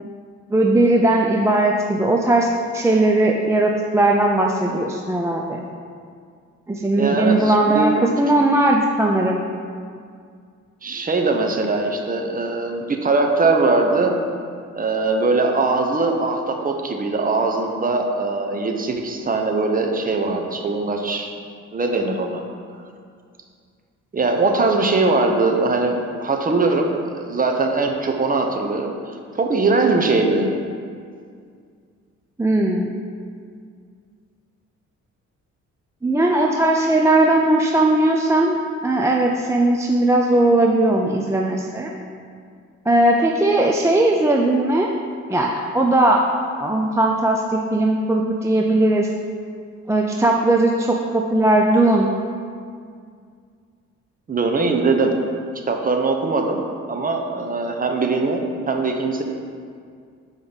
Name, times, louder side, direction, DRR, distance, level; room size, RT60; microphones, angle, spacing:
voice 1, 0.5-5.6 6.7-9.4 32.4-32.9 36.0-38.6 38.8-41.9 42.9-44.9 45.3-46.2 46.5-49.1 49.9-52.1, right 2 dB, 10° right, 0 dB, 0.5 m, -18 dB
voice 2, 7.0-8.1 10.8-14.1 14.7-21.3 21.7-22.4 24.1-28.9 29.3-30.5 54.3-55.1 55.7-59.2, right 3 dB, 30° right, 3 dB, 0.9 m, -21 dB
7.6 x 5.0 x 4.0 m, 2.2 s
cardioid pair, 90°, 30 cm